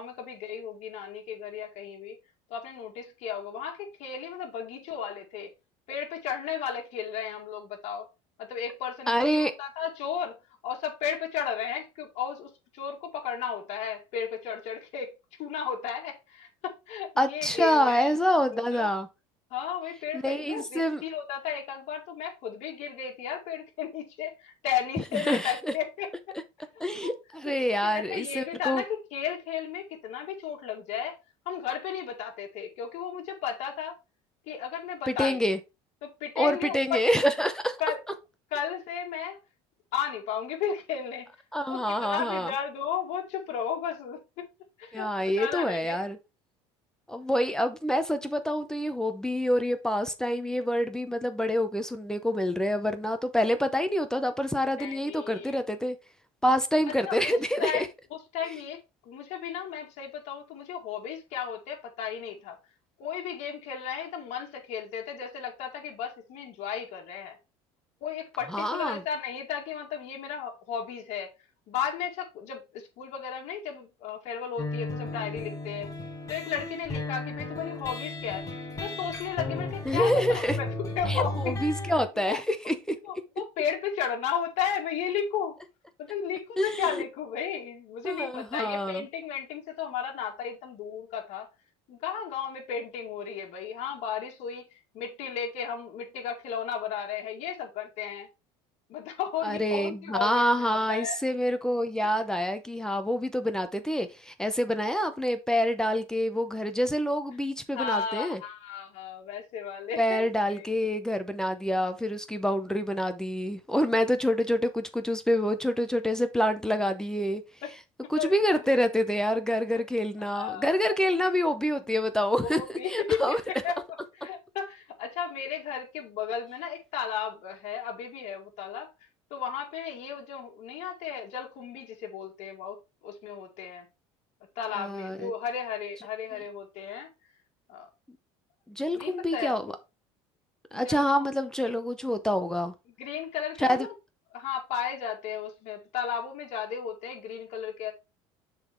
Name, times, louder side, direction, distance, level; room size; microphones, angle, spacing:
voice 1, 0.0-2.2 2.5-5.5 5.9-8.1 8.4-10.4 10.6-15.1 15.4-18.1 18.7-18.9 19.5-26.4 26.8-27.1 27.4-31.2 31.5-33.9 34.5-35.4 36.0-37.0 37.8-38.0 38.5-39.4 39.9-41.3 41.7-44.5 44.8-46.1 54.8-55.6 57.0-62.6 63.0-67.4 68.0-71.3 71.7-75.9 76.3-78.4 78.8-81.9 82.3-82.4 83.0-85.6 86.0-91.5 91.9-94.7 94.9-98.3 98.9-101.2 102.0-102.1 107.8-110.7 117.6-117.7 118.1-118.3 119.7-119.8 120.2-121.3 122.4-123.3 123.6-123.8 124.1-128.9 129.3-132.8 133.0-133.9 134.6-137.1 137.7-137.9 138.9-139.7 140.7-141.3 143.0-143.9 144.3-147.9, left 8 dB, 60° left, 2.0 m, -34 dB
voice 2, 9.1-9.5 17.2-19.1 20.1-21.0 25.1-25.5 26.8-28.8 35.1-35.6 36.4-37.8 41.5-42.5 44.9-46.2 47.1-56.0 56.4-57.9 68.5-69.0 79.9-80.6 81.1-83.0 86.6-87.0 88.0-89.0 99.4-108.4 110.0-117.4 118.1-122.6 122.9-123.4 134.7-135.3 138.7-139.7 140.7-142.7 143.6-143.9, equal, 5° left, 0.8 m, -27 dB
sound 1, 74.6-82.1, left 2 dB, 25° left, 2.5 m, -34 dB
6.9 x 4.1 x 4.5 m
supercardioid pair, 110°, 13 cm